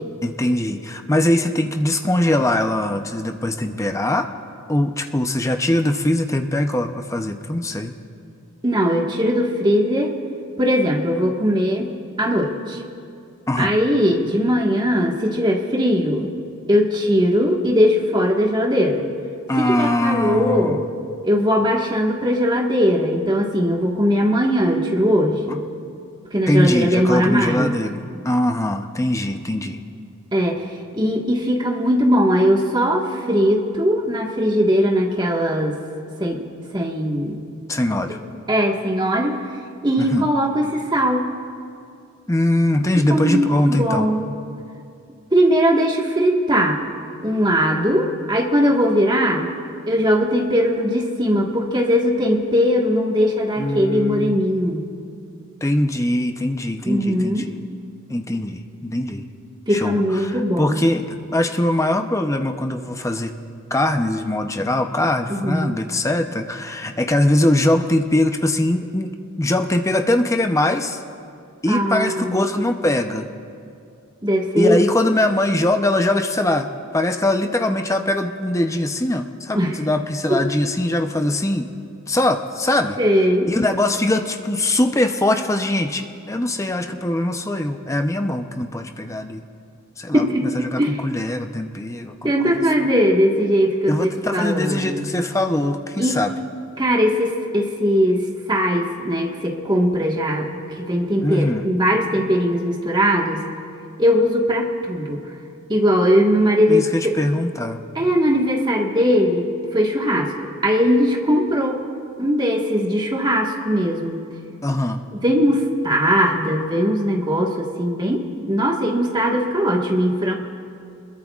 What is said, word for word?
Entendi. Mas aí você tem que descongelar ela antes e depois temperar? Ou, tipo, você já tira do freezer, tempera e coloca pra fazer? Porque eu não sei. Não, eu tiro do freezer, por exemplo, eu vou comer à noite. Aham. Aí, de manhã, se tiver frio, eu tiro e deixo fora da geladeira. Se tiver Ah, calor, eu vou abaixando pra geladeira. Então, assim, eu vou comer amanhã, eu tiro hoje. Porque na entendi, geladeira já demora coloca na mais. geladeira. Aham, entendi, entendi. É, e, e fica muito bom. Aí eu só frito na frigideira, naquelas sem, sem, Sem óleo. é, sem óleo, e Uhum. coloco esse sal. Hum, entendi, Fica depois de muito pronto, então. bom. Primeiro eu deixo fritar um lado, aí quando eu vou virar, eu jogo o tempero de cima, porque às vezes o tempero não deixa dar aquele moreninho. Entendi, entendi, entendi, Uhum. entendi. Entendi, entendi. Fica Show. muito bom. Porque acho que o meu maior problema quando eu vou fazer carnes, de modo geral, carne, frango, Uhum. etcétera, é que às vezes eu jogo tempero, tipo assim, jogo tempero até não querer mais e parece que o Ah, gosto não pega. deve E ser aí quando isso. minha mãe joga, ela joga, tipo, sei lá, parece que ela literalmente ela pega um dedinho assim, ó. Sabe quando você dá uma pinceladinha assim, joga faz assim? Só, sabe? E o Sei. negócio fica, tipo, super forte. Faz, gente, eu não sei, acho que o problema sou eu. É a minha mão que não pode pegar ali. Sei lá, vou começar a jogar com colher, ou tempero, alguma Tenta coisa assim. fazer desse jeito que Eu vou você te tentar fazer desse jeito que falou. você falou, quem sabe? E, cara, esses, esses sais, né, que você compra já, que vem tempero, com Uhum. vários temperinhos misturados, eu uso pra tudo. Igual eu e meu É isso que eu marido, ia te perguntar. é, no aniversário dele, foi churrasco. Aí a gente comprou um desses de churrasco mesmo. Aham. Vem mostarda, vem uns negócios assim, bem. Nossa, e mostarda fica ótimo em frango.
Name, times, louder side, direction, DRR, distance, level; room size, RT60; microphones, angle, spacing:
voice 1, 0.2-4.3 4.7-7.9 13.5-13.8 19.5-20.8 26.5-29.8 37.7-38.2 40.0-40.3 42.3-44.1 53.6-54.4 55.6-57.6 58.1-59.2 59.7-63.3 63.7-69.1 69.4-71.0 71.6-73.3 74.6-81.7 82.1-83.0 83.5-89.4 90.0-92.6 93.9-96.3 101.2-101.7 106.7-107.8 114.6-115.0, left 1 dB, 15° left, 6 dB, 0.6 m, -22 dB
voice 2, 8.6-10.1 10.6-11.9 12.2-12.8 13.6-16.3 16.7-19.0 19.7-20.8 21.2-25.6 26.3-27.7 30.3-30.7 30.9-35.8 36.2-36.4 36.7-37.4 38.5-39.4 39.8-41.3 43.1-44.2 45.3-46.8 47.2-49.5 49.8-54.8 56.8-57.5 59.7-60.8 65.3-65.8 71.7-72.4 74.2-74.8 79.5-79.8 83.0-83.5 90.1-90.5 90.8-91.0 92.2-95.1 96.0-96.2 96.8-103.4 104.0-105.2 105.7-106.8 107.9-111.8 112.2-114.2 115.1-120.3, equal, 20° right, -1 dB, 1.5 m, -19 dB
26.5 x 21.5 x 2.4 m, 2.5 s
head